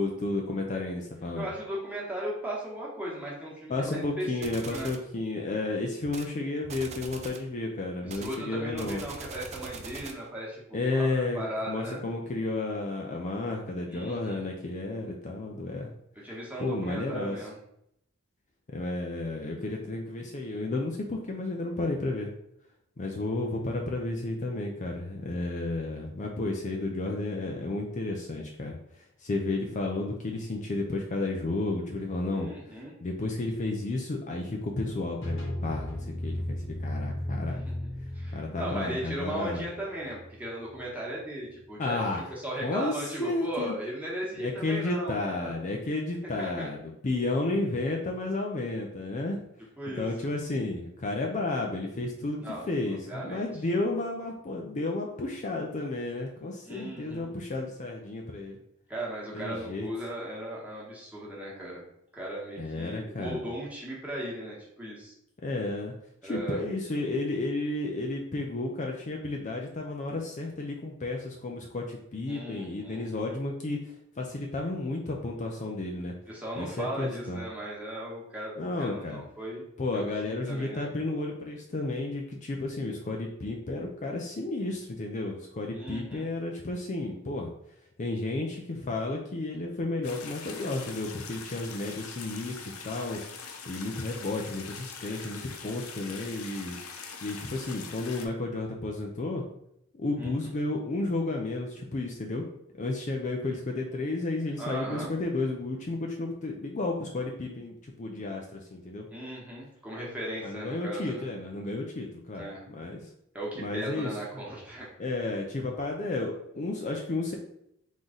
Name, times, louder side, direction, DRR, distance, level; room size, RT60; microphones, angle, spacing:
voice 1, 0.0-1.5 3.7-9.0 10.7-15.9 16.6-17.4 18.7-22.3 23.0-32.5 33.0-37.6 38.3-39.6 41.8-42.2 42.6-43.7 44.4-46.8 47.0-49.4 50.0-58.6 59.3-59.9 62.6-63.4 65.4-65.9 66.2-76.1 76.6-77.4 78.6-79.2 79.8-87.5 88.0-93.2 93.7-96.7 97.2-99.4 99.9-102.4 102.7-109.1 110.4-113.0 113.6-114.2 115.0-117.4, left 2 dB, 35° left, 1 dB, 0.5 m, -32 dB
voice 2, 1.4-4.9 8.0-12.0 13.9-14.4 16.2-17.6 32.3-32.9 38.1-45.5 46.2-46.7 49.8-50.0 52.4-53.5 56.7-57.3 58.9-61.8 62.1-65.1 66.2-66.6 72.3-73.1 76.3-79.7 79.9-80.9 85.7-86.3 100.2-100.3 104.6-105.2 109.1-111.2 112.3-112.6 113.3-114.9, right 1 dB, 5° right, -5 dB, 1.2 m, -37 dB
sound 1, 4.4-5.1 6.0-6.3 6.6-7.5 8.1-10.3, right 4 dB, 30° right, 0.4 m, -42 dB
sound 2, 35.2-40.9, left 1 dB, 65° left, 1.1 m, -35 dB
sound 3, 90.0-98.3, left 5 dB, 90° left, 0.6 m, -43 dB
3.9 x 3.1 x 3.8 m, 0.76 s
head